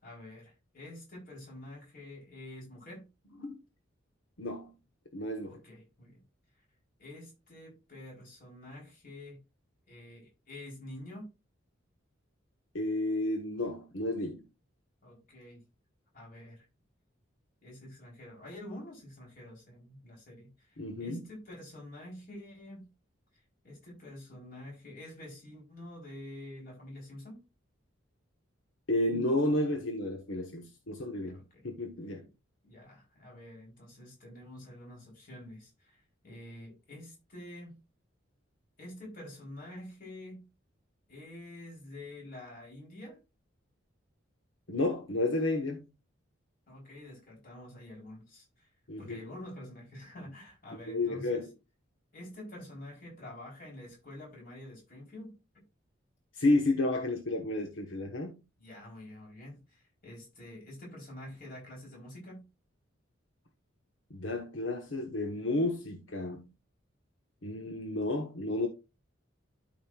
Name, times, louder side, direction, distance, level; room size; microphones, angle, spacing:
voice 1, 0.0-3.1 5.4-6.2 7.0-9.4 9.9-11.3 15.0-15.6 16.1-16.7 17.6-22.9 23.6-27.4 31.2-31.7 32.6-37.8 38.8-40.4 41.1-43.2 46.7-48.7 49.0-51.5 52.1-55.4 58.6-62.4, left 1 dB, 45° left, 3.8 m, -47 dB
voice 2, 4.4-4.7 5.1-5.6 12.7-14.4 20.8-21.2 28.9-31.4 31.6-32.3 44.7-45.9 48.9-49.2 50.7-51.4 56.3-58.3 64.1-66.5 67.4-68.7, left 2 dB, 80° left, 1.2 m, -31 dB
12.5 x 5.2 x 2.4 m
head